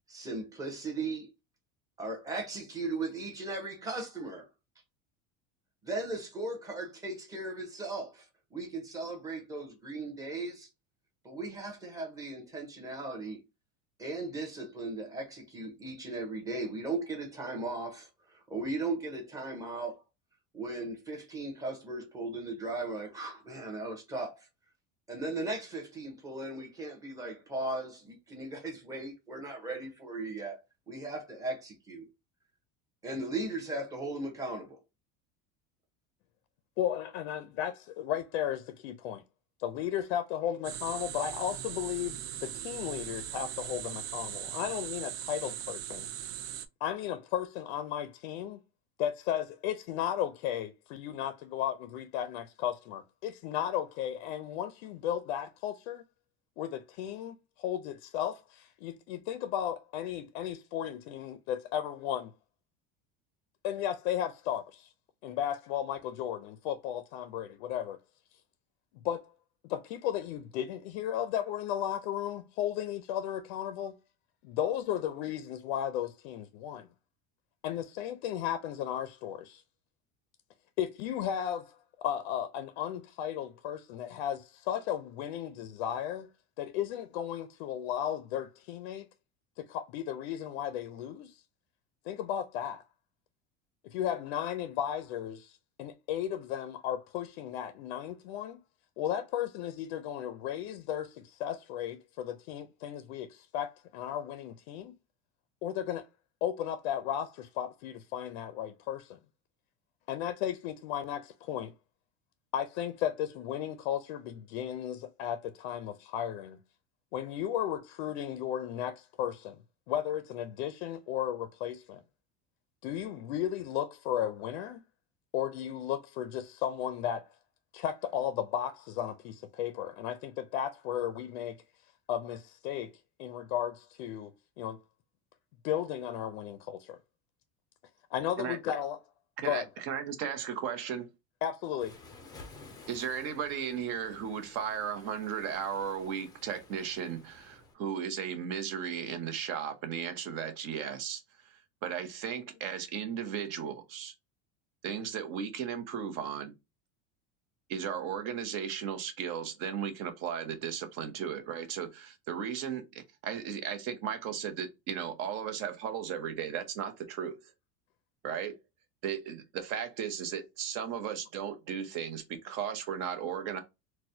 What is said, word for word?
simplicity are executed with each and every customer, then the scorecard takes care of itself. We can celebrate those green days, but we have to have the intentionality and discipline to execute each and every day. We don't get a time off, or we don't get a time out when fifteen customers pulled in the drive. We're like, man, that was tough. And then the next fifteen pull in, we can't be like, pause, can you guys wait? We're not ready for you yet. We have to execute. And the leaders have to hold them accountable. Well, and, and that's right there is the key point. The leaders have to hold them accountable, but I also believe the team leaders have to hold them accountable. I don't mean a titled person. I mean a person on my team that says it's not okay for you not to go out and greet that next customer. It's not okay. And once you build that culture where the team holds itself, you, you think about any, any sporting team that's ever won. And yes, they have stars. In basketball, Michael Jordan. In football, Tom Brady, whatever. But the people that you didn't hear of that were in the locker room holding each other accountable, those are the reasons why those teams won. And the same thing happens in our stores. If you have a, a, an untitled person that has such a winning desire that isn't going to allow their teammate to co- be the reason why they lose, think about that. If you have nine advisors and eight of them are pushing that ninth one, well, that person is either going to raise their success rate for the team things we expect in our winning team, or they're going to open up that roster spot for you to find that right person. And that takes me to my next point. I think that this winning culture begins at the time of hiring. When you are recruiting your next person, whether it's an addition or a replacement, do you really look for a winner, or do you look for just someone that checked all the boxes on a piece of paper? And I think that that's where we make a mistake in regards to, you know, building on our winning culture. I know that can we've I, got a lot. Can I, can I just ask a question? Absolutely. Is there anybody in here who would fire a hundred hour a week technician who is a misery in the shop? And the answer to that's yes. But I think as individuals, things that we can improve on is our organizational skills. Then we can apply the discipline to it, right? So the reason I, I think Michael said that, you know, all of us have huddles every day. That's not the truth, right? The, the fact is, is that some of us don't do things because we're not organized.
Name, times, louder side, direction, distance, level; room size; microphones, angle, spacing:
voice 1, 0.1-1.3 2.0-4.5 5.8-10.7 11.2-13.4 14.0-20.0 20.5-24.5 25.1-30.6 30.9-32.1 33.0-34.8, right 2 dB, 10° right, 0.9 m, -37 dB
voice 2, 36.8-39.2 39.6-46.1 46.8-48.6 49.0-56.0 56.6-62.3 63.6-64.9 65.2-68.0 69.0-69.3 69.6-73.9 74.4-76.9 77.6-79.6 80.8-86.3 86.6-89.1 89.6-91.4 92.1-92.8 93.8-98.6 99.0-104.9 105.6-106.1 106.4-109.2 110.1-111.7 112.5-116.6 117.1-119.6 119.9-122.0 122.8-124.8 125.3-127.3 127.7-131.6 132.1-132.9 133.2-134.8 135.6-137.0 138.1-139.0 139.4-139.6 141.4-142.0, left 10 dB, 85° left, 0.5 m, -34 dB
sound 1, 40.6-46.7, right 11 dB, 75° right, 0.6 m, -39 dB
voice 3, 139.4-141.1 142.9-151.6 151.8-154.1 154.8-156.5 157.7-167.4 168.2-168.6 169.0-173.6, right 8 dB, 50° right, 0.9 m, -35 dB
Waves surf, 141.8-147.7, left 3 dB, 10° left, 0.5 m, -53 dB
4.0 x 2.2 x 2.7 m
cardioid pair, 165°, 33 cm